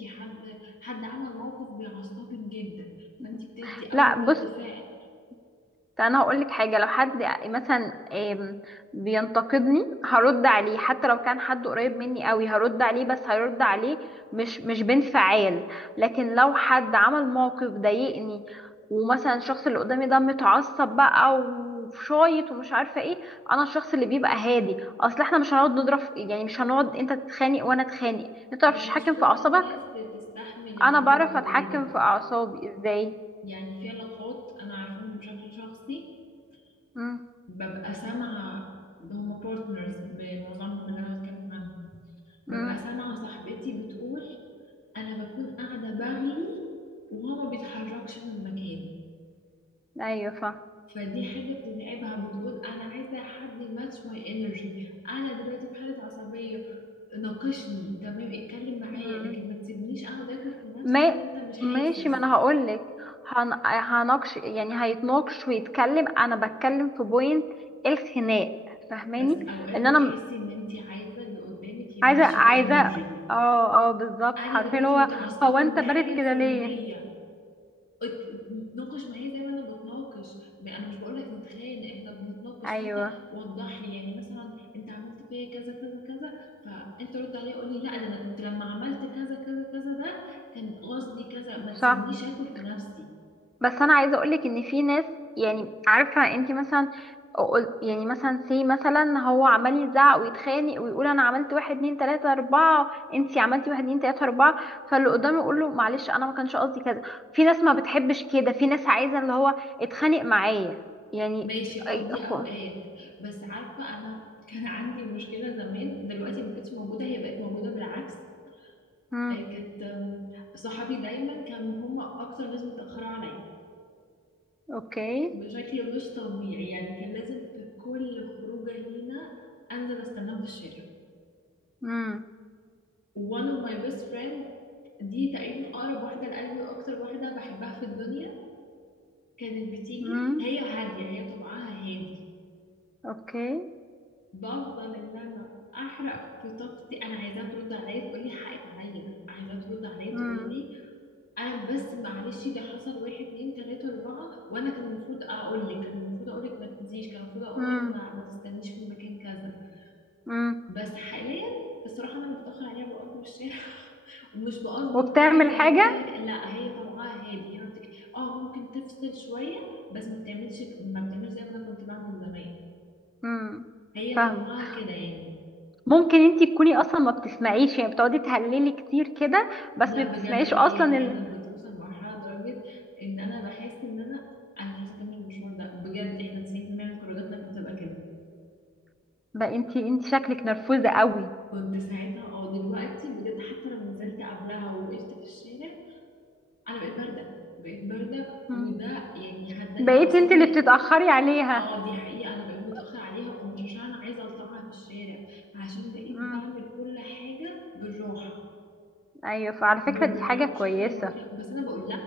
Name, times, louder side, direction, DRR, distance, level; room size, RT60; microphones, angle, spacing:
voice 1, 0.0-4.9 28.7-31.8 33.4-36.1 36.5-36.6 37.5-38.7 39.0-41.9 42.5-44.4 44.9-46.6 47.1-48.9 50.9-56.8 57.1-62.2 69.2-73.1 74.4-77.0 78.0-93.1 111.4-118.1 118.5-118.7 119.3-123.4 125.3-130.8 133.1-134.5 135.0-138.4 139.4-142.2 144.3-150.9 151.4-159.9 160.7-172.5 173.9-175.3 179.8-184.2 184.6-188.0 191.5-196.0 196.7-197.3 197.6-200.6 201.5-208.4 209.9-212.0, left 2 dB, 40° left, 1 dB, 2.5 m, -36 dB
voice 2, 3.3-4.4 6.0-14.0 14.3-28.2 28.6-29.6 30.8-33.2 37.0-37.2 42.5-42.8 50.0-50.6 58.9-59.3 60.8-61.2 61.6-67.5 67.8-68.5 68.9-69.4 69.7-70.1 72.0-72.9 73.3-75.1 75.4-76.7 82.6-83.1 91.8-92.0 93.6-95.1 95.4-110.7 111.1-111.5 111.9-112.0 112.3-112.5 119.1-119.4 124.7-125.3 131.8-132.3 140.0-140.4 143.0-143.7 150.1-150.5 157.6-157.9 160.3-160.6 164.9-165.9 173.2-173.6 174.2-174.8 175.9-181.2 189.3-191.3 198.5-198.8 199.8-201.6 206.1-206.4 209.2-211.1, equal, ahead, 11 dB, 0.6 m, -23 dB
23.0 x 14.0 x 8.3 m, 2.2 s
head